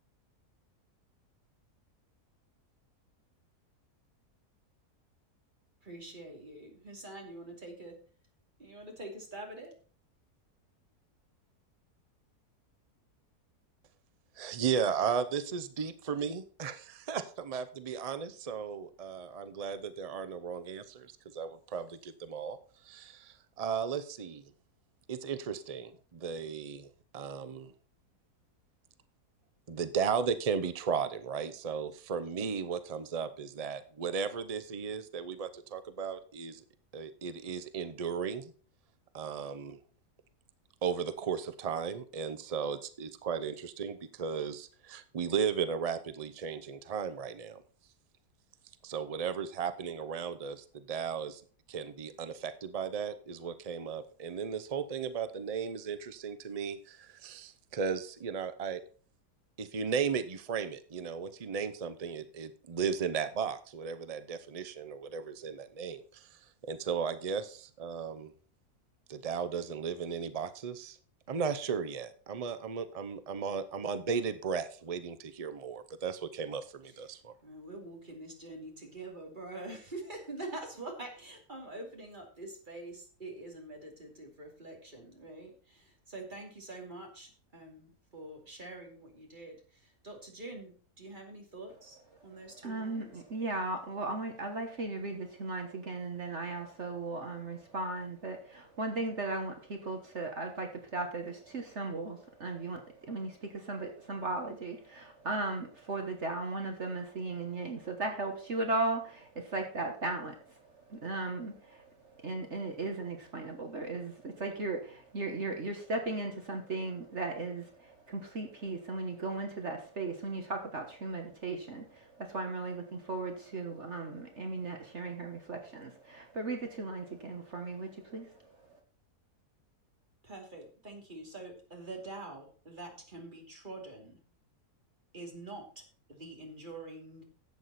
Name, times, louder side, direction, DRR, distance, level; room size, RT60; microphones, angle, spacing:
voice 1, 5.8-8.0 8.6-9.7 76.9-77.0 77.4-93.1 130.2-134.2 135.1-135.8 136.1-137.2, right 2 dB, 30° right, 1 dB, 2.8 m, -45 dB
voice 2, 14.4-22.6 22.8-24.4 25.1-27.7 29.7-36.6 36.9-38.5 39.1-39.8 40.8-47.6 48.8-51.4 51.7-58.8 59.6-68.3 69.1-71.0 71.3-77.3, right 6 dB, 75° right, 12 dB, 0.3 m, -35 dB
voice 3, 92.2-128.8, right 3 dB, 50° right, 4 dB, 1.5 m, -37 dB
11.5 x 8.0 x 4.1 m, 0.43 s
omnidirectional pair, 1.7 m